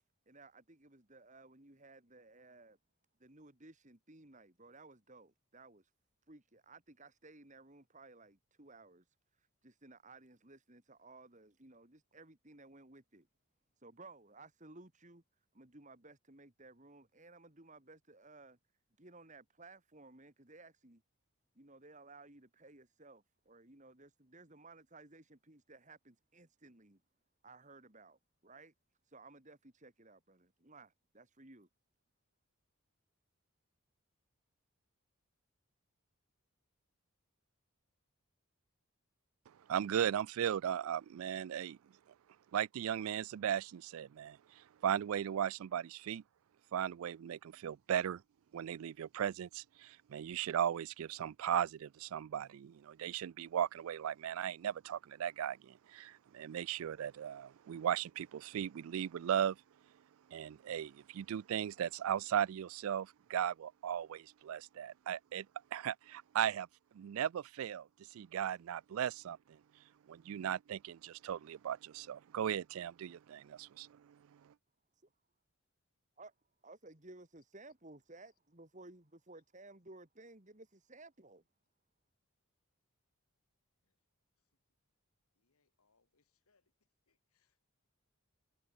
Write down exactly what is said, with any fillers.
And I, I think it was the uh, when you had the uh, the New Edition theme night, bro. That was dope. That was freaking. I think I stayed in that room probably like two hours, just in the audience listening to all the, you know, just everything that went with it. So, bro, I salute you. I'm gonna do my best to make that room, and I'm gonna do my best to uh, get on that platform, man, because they actually, you know, they allow you to pay yourself, or you know, there's there's the monetization piece that happens instantly. I heard about, right? So I'm gonna definitely check it out, brother. Mwah, that's for you. I'm good. I'm filled. I, I, man, hey, like the young man Sebastian said, man, find a way to wash somebody's feet. Find a way to make them feel better when they leave your presence. Man, you should always give something positive to somebody. You know, they shouldn't be walking away like, man, I ain't never talking to that guy again. Man, make sure that uh, we washing people's feet. We lead with love. And hey, if you do things that's outside of yourself, God will always bless that. I it, I have never failed to see God not bless something when you're not thinking just totally about yourself. Go ahead, Tim, do your thing. That's what's up. I, I'll say give us a sample, Sat, before you before Tam do her thing. Give us a sample.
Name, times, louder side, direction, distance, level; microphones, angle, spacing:
voice 1, 0.3-2.8 3.2-5.9 6.3-13.3 13.8-15.2 15.5-18.6 19.0-21.0 21.6-27.0 27.4-28.7 29.0-31.7 74.9-75.1 76.2-76.3 76.6-81.4, right 2 dB, 35° right, 2.7 m, -57 dB
voice 2, 39.7-41.8 42.5-46.2 46.7-48.2 48.5-59.6 60.3-65.5 65.7-66.7 66.9-67.9 68.1-69.4 70.1-73.9, right 9 dB, 70° right, 0.3 m, -37 dB
voice 3, 85.4-86.7 87.1-87.7, left 4 dB, 80° left, 1.8 m, -79 dB
head